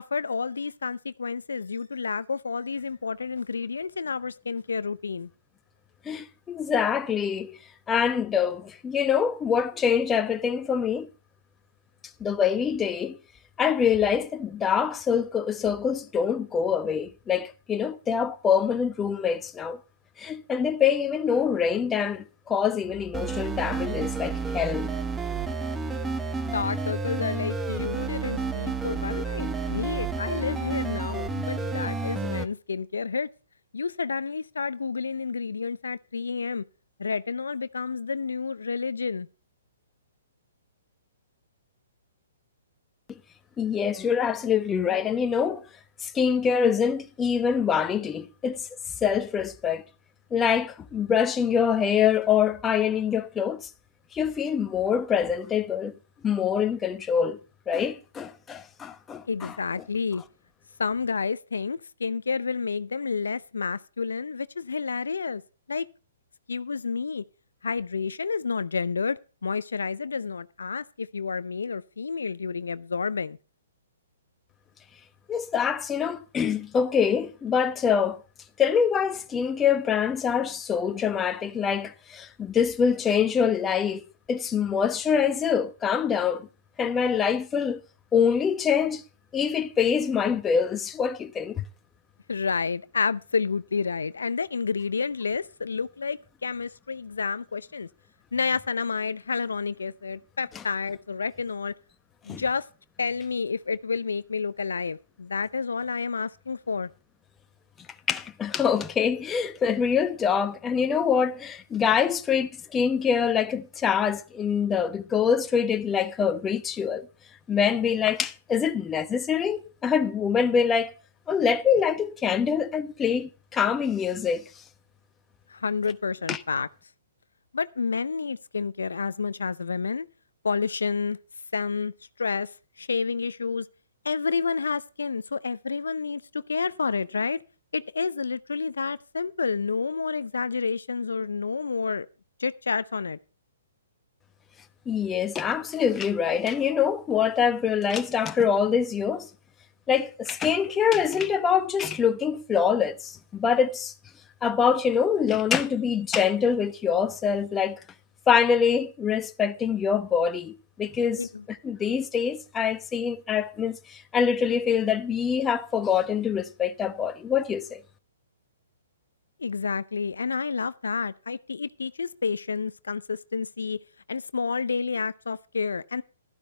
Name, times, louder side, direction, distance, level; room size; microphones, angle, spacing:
voice 1, 0.0-5.3 26.5-33.3 33.7-36.6 37.0-39.3 59.3-60.2 60.8-65.4 65.7-65.9 66.5-67.2 67.6-73.4 92.3-97.9 98.3-101.7 102.3-102.7 103.0-106.9 125.5-126.7 127.5-130.1 130.4-131.2 131.5-131.9 132.2-132.5 132.8-133.7 134.0-137.4 137.7-142.1 142.4-143.2 161.2-161.4 169.4-173.8 174.1-176.0, left 5 dB, 80° left, 0.6 m, -29 dB
voice 2, 6.0-7.6 7.9-11.1 12.2-13.2 13.6-19.8 20.2-24.9 43.6-45.7 46.0-48.7 49.0-49.9 50.3-53.7 54.1-55.9 56.2-57.4 57.7-59.6 75.3-78.2 78.6-86.5 86.8-87.8 88.1-89.0 89.3-91.6 100.5-100.6 102.3-102.4 108.1-117.1 117.5-120.9 121.3-124.5 126.3-126.4 144.9-149.3 149.9-153.9 154.4-157.8 158.3-161.2 161.5-167.8, left 7 dB, 15° left, 0.9 m, -25 dB
sound 1, 23.1-32.4, right 4 dB, 10° right, 0.9 m, -30 dB
12.5 x 11.5 x 3.3 m
hypercardioid pair, 130°, 0 cm